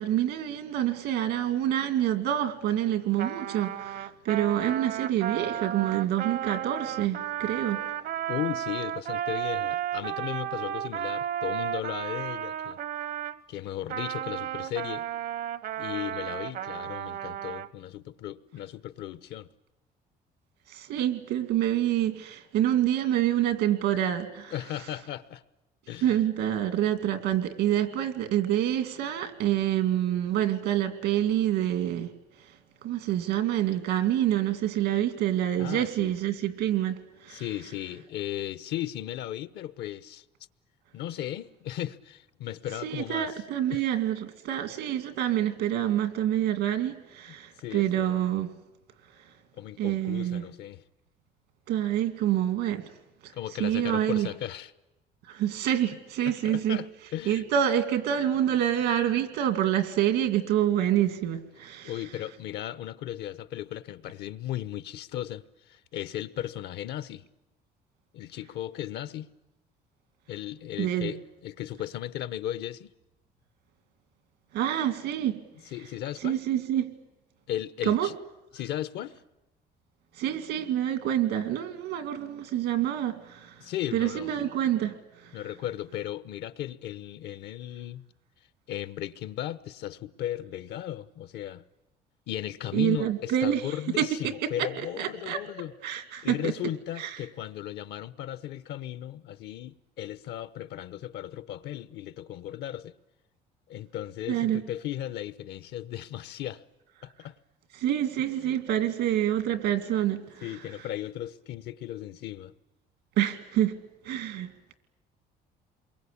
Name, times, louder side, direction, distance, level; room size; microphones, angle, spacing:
voice 1, 0.0-7.8 20.7-24.5 26.0-32.1 32.4-32.5 32.8-37.4 42.8-48.5 49.2-49.3 49.8-50.5 51.7-52.8 53.2-53.3 53.6-54.3 55.2-56.8 57.3-61.9 70.8-71.1 74.5-75.4 76.2-76.9 77.8-78.1 80.2-83.6 83.9-85.3 92.7-94.1 94.6-94.7 95.0-95.4 95.8-96.5 97.0-97.1 104.3-104.6 107.7-110.5 113.2-113.7 114.0-114.7, right 11 dB, 90° right, 2.4 m, -27 dB
Trumpet, 3.2-13.4 13.9-17.7, right 11 dB, 65° right, 0.9 m, -33 dB
voice 2, 8.3-12.8 13.5-15.1 15.8-19.5 24.5-25.4 25.9-26.1 35.6-36.1 37.3-40.2 40.9-43.3 43.7-43.8 47.6-48.3 49.6-50.8 53.3-54.7 56.3-57.4 61.8-67.3 68.1-69.3 70.3-72.9 75.7-76.4 77.5-78.1 78.5-79.2 83.6-84.5 85.3-88.0 88.7-91.6 92.3-95.7 96.2-102.9 103.7-106.6 107.0-107.4 108.4-108.6 110.4-112.5, left 12 dB, 80° left, 1.0 m, -36 dB
28.0 x 23.0 x 8.6 m
cardioid pair, 110°, 17 cm